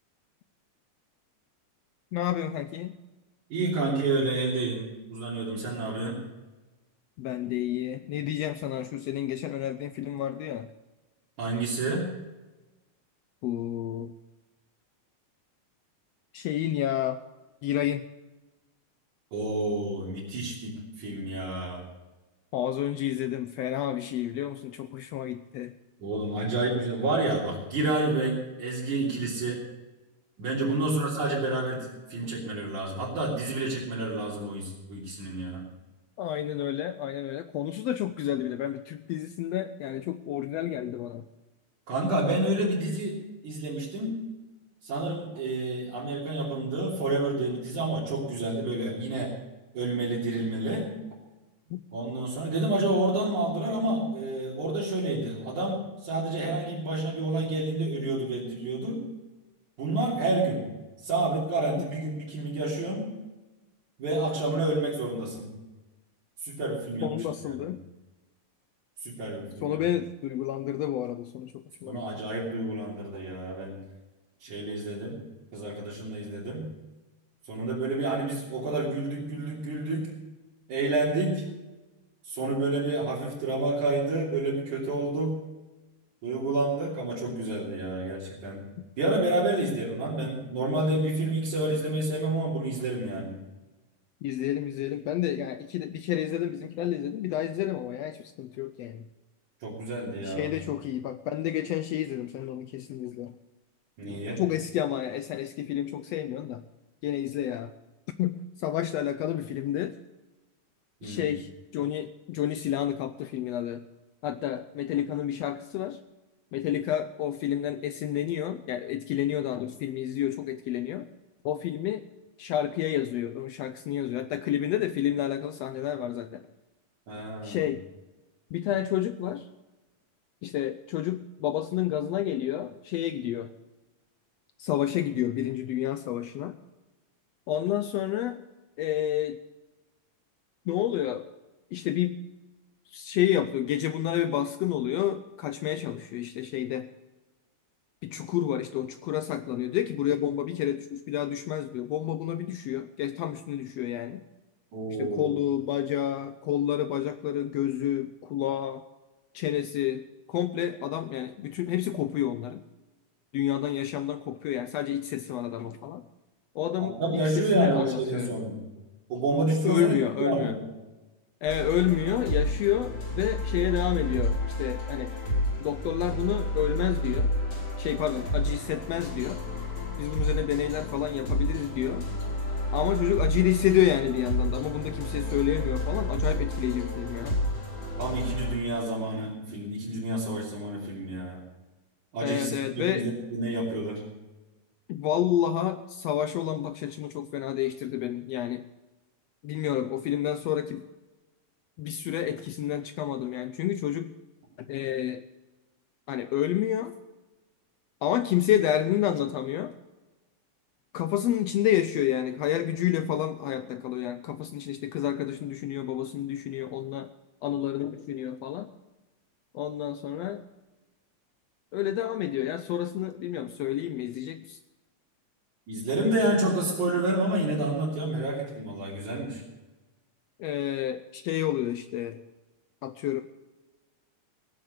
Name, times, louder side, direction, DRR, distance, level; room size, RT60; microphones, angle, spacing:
voice 1, 2.1-3.0 7.2-10.7 13.4-14.1 16.3-17.2 17.6-18.1 22.5-25.7 30.6-31.1 36.2-41.2 51.7-51.8 61.8-61.9 67.0-67.8 69.6-72.0 94.2-99.1 100.2-103.4 104.4-106.6 107.0-107.7 108.2-110.0 111.0-113.8 114.2-116.0 116.5-121.1 121.4-122.0 122.4-126.5 127.4-127.8 128.5-129.5 130.4-133.5 134.6-136.6 137.5-138.4 138.8-139.4 140.7-141.3 141.7-142.2 142.9-146.9 148.0-154.2 155.0-158.8 159.3-162.6 163.3-166.0 166.5-168.4 169.6-170.5 171.4-175.1 175.6-177.3 177.8-179.5 180.0-182.1 182.7-187.4 192.2-193.1 194.9-198.6 199.4-200.8 201.8-204.1 204.6-205.2 206.1-207.0 208.0-209.8 210.9-217.1 217.4-218.7 219.5-220.4 221.7-224.6 230.4-232.2 232.8-233.2, left 12 dB, 80° left, 11 dB, 1.5 m, -29 dB
voice 2, 3.5-6.2 11.4-12.1 19.3-21.8 26.0-29.6 30.4-35.6 41.9-43.2 43.4-44.1 44.8-49.3 49.7-50.8 51.9-59.0 59.8-60.6 61.0-63.0 64.0-65.5 66.4-67.1 69.0-69.8 71.9-73.8 74.4-75.2 75.5-76.6 77.5-80.1 80.7-81.4 82.3-85.4 86.2-88.6 89.0-93.3 99.6-100.5 104.0-104.4 111.0-111.3 127.1-127.6 154.7-155.3 166.8-168.6 169.1-169.9 170.2-170.6 188.0-191.4 192.1-194.0 225.7-229.4, right 2 dB, 70° right, -8 dB, 4.5 m, -29 dB
sound 1, 171.5-188.5, left 1 dB, 50° left, 5.4 m, -30 dB
17.0 x 7.6 x 8.1 m, 1.1 s
omnidirectional pair, 3.5 m